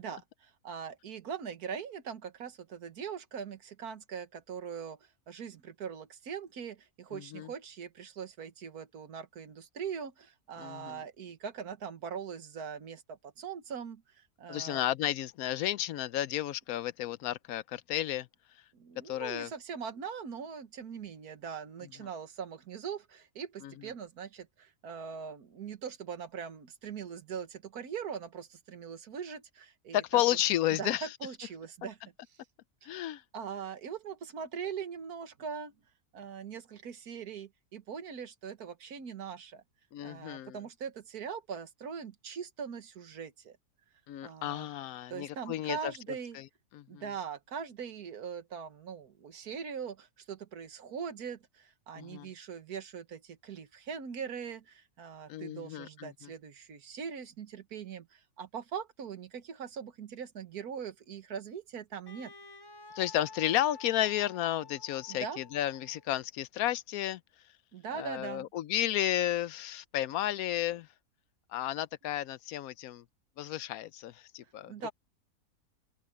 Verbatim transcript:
Да, а, и главная героиня там как раз вот эта девушка мексиканская, которую жизнь припёрла к стенке, и хочешь не Мгм. хочешь, ей пришлось войти в эту наркоиндустрию. А, Мгм. и как она там боролась за место под солнцем. То есть А она одна единственная женщина, да, девушка в этой вот наркокартеле, Ну, не которая совсем одна, но тем не менее, да, Мгм. начинала с самых низов и Мгм. постепенно, значит, а, не то чтобы она прям стремилась сделать эту карьеру, она просто стремилась выжить. И Так так вот получилось, да, да? так получилось, да. А, и вот мы посмотрели немножко, а, несколько серий и поняли, что это вообще не наше. А, потому Мгм. что этот сериал построен чисто на сюжете. М, А, а, то есть там никакой нет каждый актерской Мгм. да, каждый, э, там, ну, серию что-то происходит, они Мгм. вишаю вешают эти клиффхенгеры, а, ты должен Мгм, ждать мгм. следующую серию с нетерпением. А по факту никаких особых интересных героев и их развития там нет. То есть там стрелялки, наверно, вот эти вот Да. всякие, да, мексиканские страсти. Э, Да-да-да. убили, ф поймали, а она такая над всем этим возвышается, типа, дру Да.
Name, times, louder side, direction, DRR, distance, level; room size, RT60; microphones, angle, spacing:
voice 1, 0.0-14.8 18.7-30.2 30.8-32.0 32.8-32.9 33.3-35.7 36.1-39.6 40.0-43.6 44.2-44.7 45.1-46.4 46.9-62.3 65.1-65.4 67.7-68.5 74.7-74.9, right 7 dB, 90° right, 1.8 m, -41 dB
voice 2, 7.1-7.5 10.6-11.0 14.5-18.3 19.1-19.5 23.6-23.7 29.9-31.1 32.8-33.2 39.9-40.6 44.1-45.9 46.3-46.5 46.7-47.0 51.9-52.3 55.3-56.3 62.9-67.2 67.9-70.9 71.5-73.0 73.4-74.9, left 13 dB, 75° left, 1.1 m, -32 dB
Wind instrument woodwind instrument, 62.1-66.1, left 4 dB, 25° left, 0.5 m, -51 dB
open air
omnidirectional pair, 1.6 m